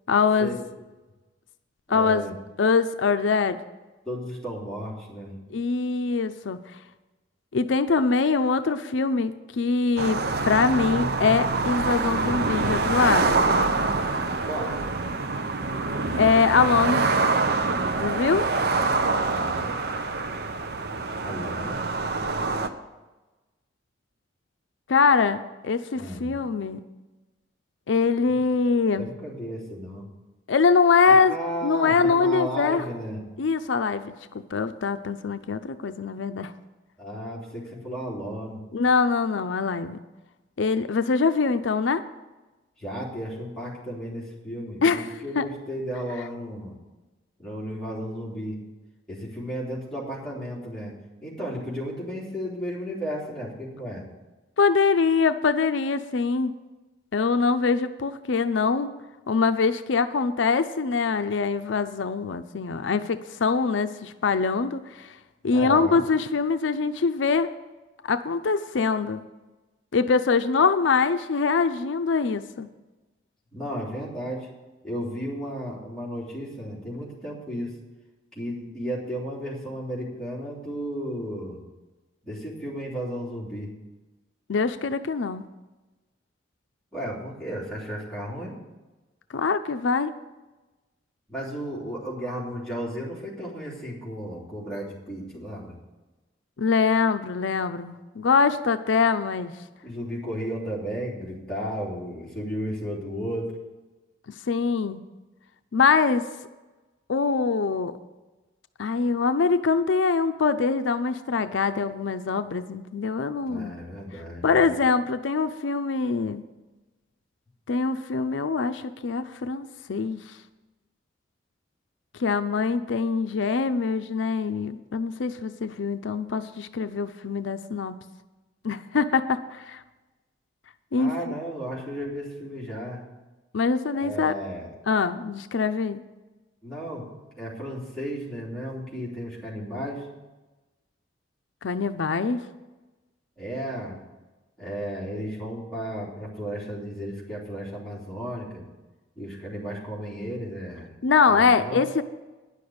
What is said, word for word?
Ours, ours, É, us are dead. todos estão mortos, né? Isso. E tem também um outro filme que, pra mim, é invasão zumbi. Tu acha? Qual? É Alone. Viu? Alone. Cara, esse Hum, filme, ele. Nunca vi esse, não. Ele não é. Não é no Ah, a live, universo. né? Isso, a live, desculpa, eu tava pensando aqui em outra coisa, na verdade. Ah, pensei que você falou Alone. Não, não, não, a live. Ele, você já viu então, né? Já tem a Tupac também nesse filme. Por isso que eu gostei dela lá no, no, no Invasão Zumbi. Esse filme é dentro do apartamento, né? Então, ele podia muito bem ser do mesmo universo, né? Por que que não é? Poderia, poderia sim. Eu não vejo por que não, uma vez que acontece, né, ali a invasão, assim, ó, a infecção, né, se espalhando, e em ambos Aham. os filmes a gente vê acontecendo. E pessoas normais reagindo a isso. Não, é verdade. Eu vi uma, uma notícia, né? Tem muito tempo isso, que ia ter uma versão americana do desse filme A Invasão Zumbi. Deus queira que não. Ué, por quê? Você acha que vai ficar ruim? Claro que vai. Mas o, o, o Guerra Mundial Z não foi tão ruim assim com, com o Brad Pitt, lembra? Lembro, lembro. Gosto até, mas Os zumbis corriam também, gritavam, subiam um em cima do outro. sim. Mas o. Ai, o americano tem aí um poder de dar uma estragada em algumas obras, entendeu? Eu Ah, não. é Por verdade. exemplo, tem um filme. Tem um filme, eu acho que é francês. Que a mãe tem gêmeos, né? E eu não sei se você viu, então não posso descrever o filme da sinopse. Ah, Enfim, não, eu acho que eu já vi esse filme já. mas você nem sabe. É, Ah, descreve aí. não, é francês, né? Não é um que tem os canibais? Canibais? É, é, eles vão para a floresta, dizem eles que é a floresta amazônica, e os canibais comem eles, é, Não, não é esse é, não? esse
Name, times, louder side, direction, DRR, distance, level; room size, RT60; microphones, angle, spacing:
voice 1, 0.1-0.6 1.9-3.6 5.5-6.6 7.5-10.2 10.4-13.4 16.2-17.1 18.0-18.5 24.9-26.8 27.9-29.1 30.5-31.4 31.6-32.8 33.4-36.5 38.7-40.0 40.6-42.0 44.8-45.1 45.4-45.5 54.6-56.5 57.1-58.9 59.3-65.1 65.4-67.5 68.0-69.2 69.9-72.7 84.5-85.4 89.3-90.1 96.6-99.5 104.5-105.0 105.7-106.3 107.1-108.0 108.8-113.7 114.4-116.4 117.7-120.2 122.2-127.9 128.6-129.8 130.9-131.3 133.5-134.3 134.9-136.0 141.6-142.4 151.0-152.0, left 5 dB, 90° left, 11 dB, 0.5 m, -23 dB
voice 2, 1.9-2.3 4.0-5.4 14.4-14.8 19.1-19.8 21.2-21.9 25.9-26.3 28.3-28.4 28.9-30.1 31.1-33.2 37.0-38.6 42.8-46.7 47.4-48.6 49.1-50.9 51.2-54.0 65.4-66.0 73.5-74.5 74.8-77.7 78.3-81.6 82.3-83.7 86.9-88.5 91.3-95.8 99.8-103.5 113.5-114.8 131.0-133.0 134.0-134.7 136.6-137.1 137.4-140.1 143.4-144.0 144.6-148.7 149.1-151.0 151.3-151.8, equal, 5° left, -7 dB, 3.3 m, -34 dB
sound 1, 10.0-22.7, right 3 dB, 55° right, 0.8 m, -25 dB
10.0 x 6.5 x 8.7 m, 1.1 s
head